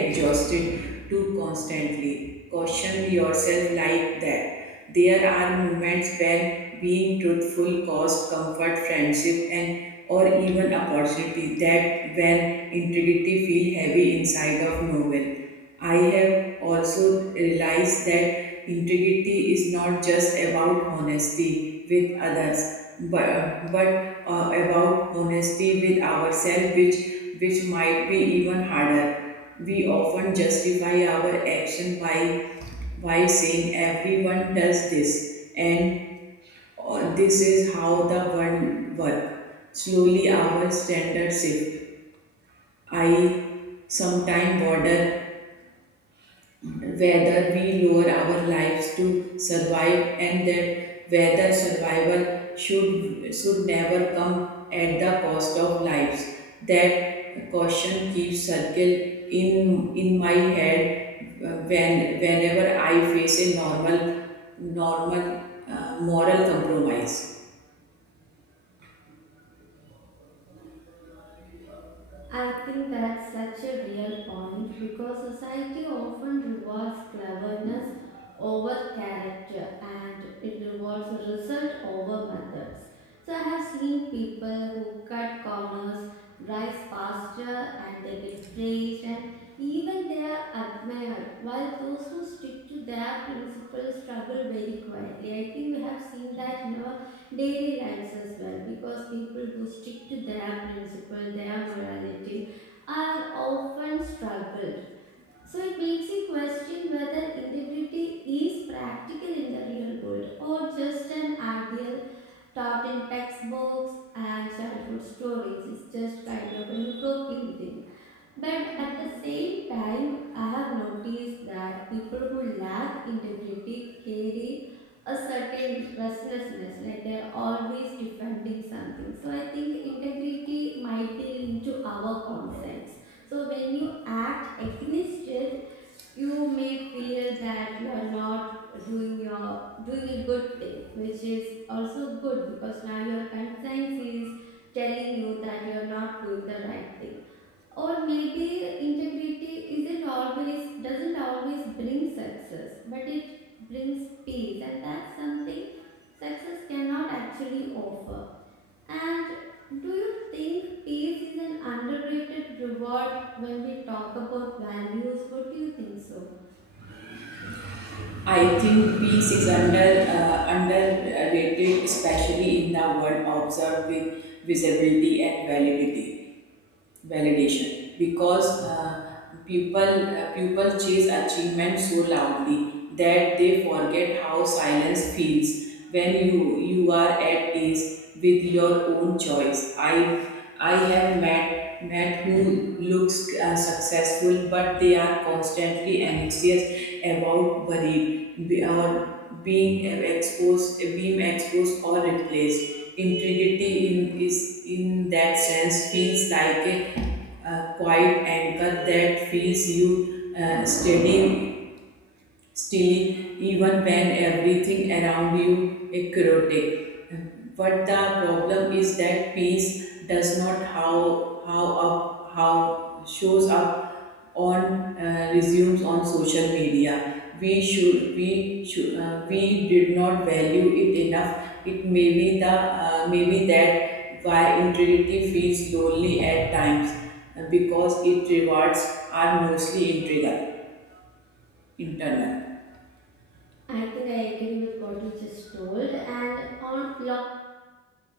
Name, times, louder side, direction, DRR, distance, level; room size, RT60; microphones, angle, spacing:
voice 1, 0.0-15.3 15.8-22.7 23.0-29.2 29.6-32.7 33.0-35.2 35.5-36.0 36.8-39.4 39.7-41.7 42.9-43.4 43.9-45.3 46.6-56.3 56.6-60.9 61.2-64.2 64.6-65.4 65.7-67.3 71.0-71.1 71.7-71.8 77.6-77.9 78.1-78.3 116.5-117.1 118.4-119.5 121.6-121.7 132.5-132.7 166.8-176.1 177.0-179.2 179.5-187.9 188.1-190.2 190.6-198.1 198.4-207.1 207.4-211.5 212.6-216.8 217.1-223.9 224.3-234.0 234.2-237.0 237.3-240.5 241.8-242.4, right 1 dB, 35° right, 1 dB, 0.5 m, -23 dB
voice 2, 72.3-78.1 78.4-104.7 105.5-113.8 114.1-124.8 125.1-135.9 136.1-141.4 141.7-147.4 147.8-153.2 153.7-154.0 154.3-155.8 156.2-158.2 158.9-159.4 159.7-166.3 243.7-247.2, right 2 dB, 90° right, -5 dB, 0.5 m, -32 dB
3.1 x 2.3 x 2.2 m, 1.2 s
cardioid pair, 90°, 30 cm